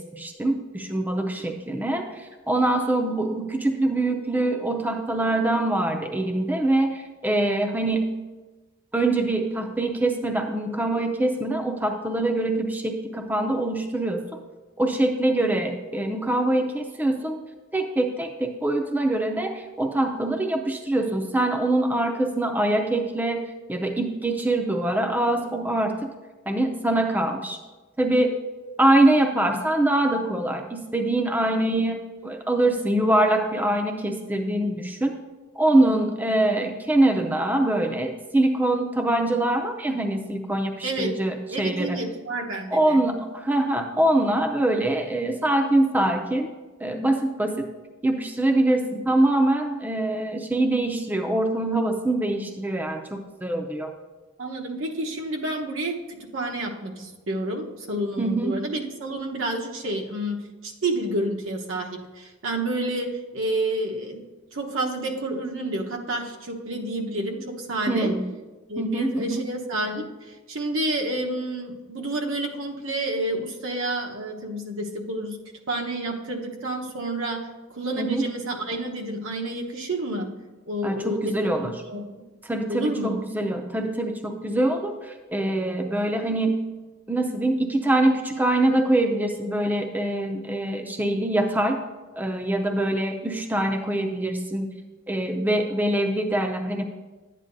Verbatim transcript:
kesmiştim. Düşün balık şeklini. Ondan sonra bu küçüklü büyüklü o tahtalardan vardı elimde ve e, hani önce bir tahtayı kesmeden, mukavvayı kesmeden o tahtalara göre tabii şekli kafanda oluşturuyorsun. O şekle göre e, mukavvayı kesiyorsun. Tek tek tek tek boyutuna göre de o tahtaları yapıştırıyorsun. Sen onun arkasına ayak ekle ya da ip geçir, duvara as, o artık hani sana kalmış. Tabii ayna yaparsan daha da kolay. İstediğin aynayı alırsın, yuvarlak bir ayna kestirdiğini düşün. Onun e, kenarına böyle silikon tabancalar var ya hani silikon yapıştırıcı evet, şeyleri. Evet, evet, var bende. Onla, onunla böyle e, sakin sakin, e, basit basit yapıştırabilirsin. Tamamen e, şeyi değiştiriyor, ortamın havasını değiştiriyor yani çok güzel oluyor. Anladım. Peki şimdi ben buraya kütüphane yapmak istiyorum salonumun duvarında. Benim salonum birazcık şey ciddi bir görüntüye sahip. Yani böyle e, çok fazla dekor ürünüm de yok. Hatta hiç yok bile diyebilirim. Çok sade bir neşeye sahip. Şimdi e, bu duvarı böyle komple e, ustaya e, tabii biz de destek oluruz. Kütüphane yaptırdıktan sonra kullanabileceğim mesela ayna dedin. Ayna yakışır mı? O, yani çok güzel olur. Tabii tabii çok güzel olur. Tabii tabii çok güzel olur. Ee, böyle hani nasıl diyeyim iki tane küçük ayna da koyabilirsin böyle e, e, şeyli yatay e, ya da böyle üç tane koyabilirsin e, ve velevli derler hani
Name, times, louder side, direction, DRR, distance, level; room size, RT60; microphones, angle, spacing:
voice 1, 0.0-8.2 8.9-14.3 14.8-17.4 17.7-26.0 26.5-27.6 28.0-28.4 28.8-35.2 35.6-42.0 42.7-46.5 46.8-47.7 48.0-53.9 58.2-58.6 67.9-68.2 68.8-69.4 78.0-78.3 80.8-81.7 82.5-86.7 87.1-91.8 92.2-94.7 95.1-96.8, right 1 dB, 10° right, 4 dB, 0.5 m, -24 dB
voice 2, 40.8-41.1 41.5-43.0 54.4-64.2 64.5-68.1 68.7-75.4 75.7-80.3 80.7-81.4 81.6-82.3 82.7-83.2, right 1 dB, 80° right, 1 dB, 1.1 m, -29 dB
11.0 x 8.9 x 2.6 m, 1.2 s
head